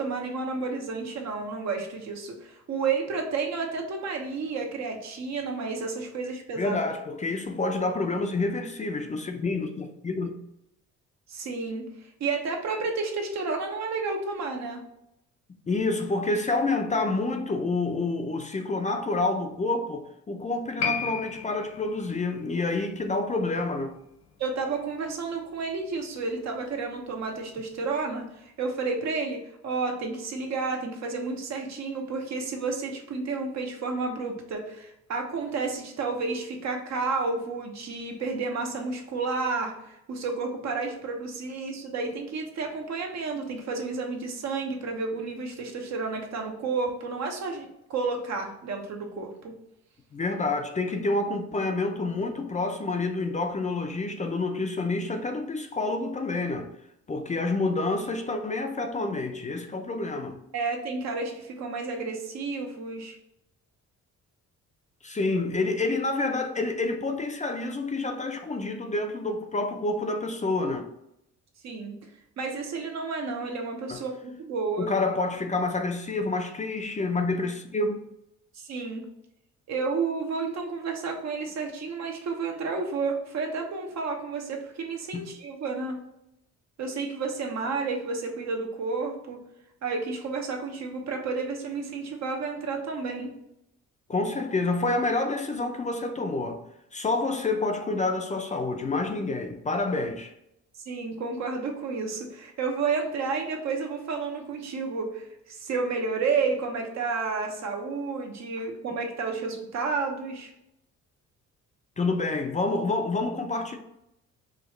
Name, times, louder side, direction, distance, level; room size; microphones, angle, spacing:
voice 1, 0.0-6.8 11.3-11.9 12.2-14.8 24.4-49.5 60.5-63.2 71.6-71.9 72.4-74.9 78.5-79.1 79.7-86.0 86.8-89.4 89.8-93.3 100.9-110.5, right 4 dB, 65° right, 0.9 m, -31 dB
voice 2, 6.6-10.4 15.7-24.0 50.1-56.7 57.1-60.4 65.0-70.8 73.9-74.0 74.8-78.0 85.1-85.2 94.1-96.6 96.9-100.3 112.0-113.8, left 3 dB, 25° left, 0.5 m, -28 dB
Piano, 20.8-27.8 28.0-28.1, left 6 dB, 60° left, 0.9 m, -38 dB
4.8 x 2.3 x 3.0 m
cardioid pair, 90°, 30 cm